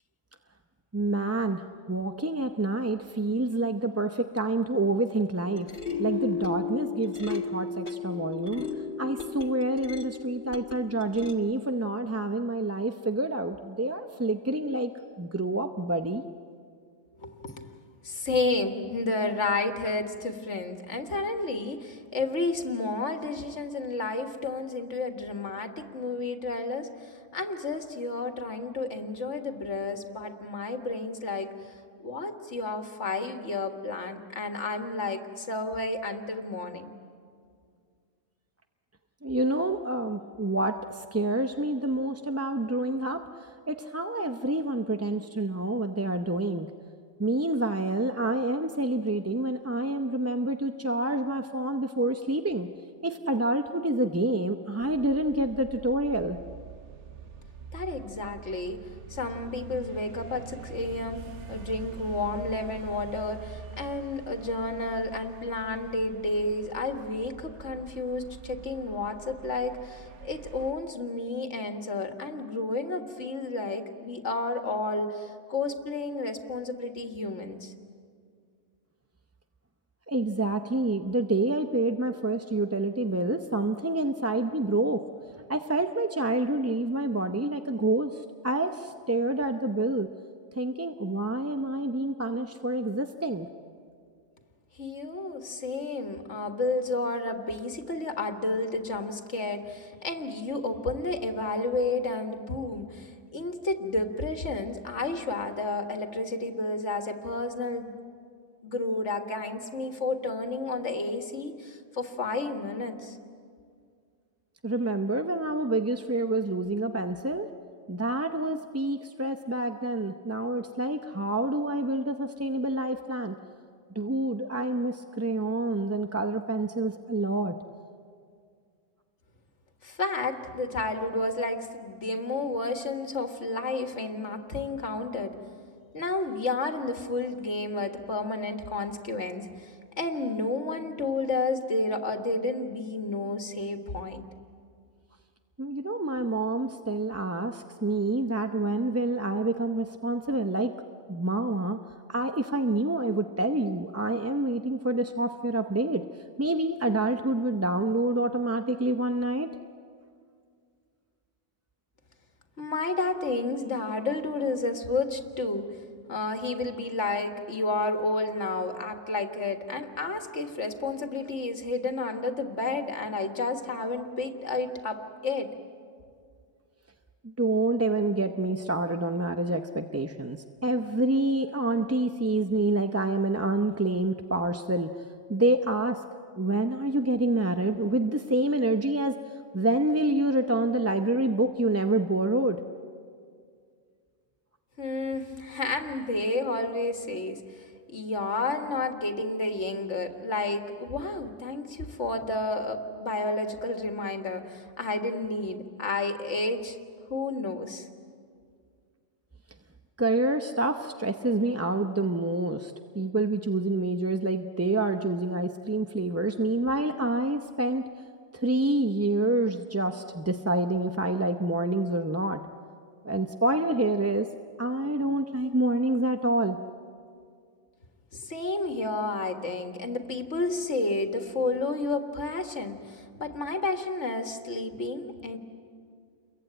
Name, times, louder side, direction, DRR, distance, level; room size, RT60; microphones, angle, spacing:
voice 1, 0.9-5.7 6.0-8.6 9.0-14.9 15.2-16.2 39.2-46.7 47.2-52.7 53.0-56.4 80.1-85.0 85.5-90.1 90.6-93.5 114.6-117.5 117.9-123.4 124.0-127.5 145.6-150.7 151.1-151.8 152.1-156.0 156.4-159.5 177.2-184.9 185.3-186.0 186.4-189.1 189.5-192.6 210.0-217.8 218.3-222.4 223.0-224.3 224.6-226.6, right 2 dB, 15° right, 6 dB, 0.6 m, -27 dB
sound 1, 5.4-11.3, left 6 dB, 50° left, 2.1 m, -34 dB
voice 2, 17.2-17.7 18.0-31.5 32.0-36.9 57.7-58.8 59.1-61.2 61.5-77.7 94.8-107.9 108.6-113.2 129.8-135.4 135.9-144.3 162.6-165.7 166.1-175.5 194.8-206.8 207.1-207.9 228.1-235.4, left 2 dB, 90° left, 6 dB, 2.0 m, -31 dB
sound 2, 54.8-70.7, right 6 dB, 75° right, 1.3 m, -45 dB
29.5 x 22.5 x 8.9 m, 2.2 s
omnidirectional pair, 1.2 m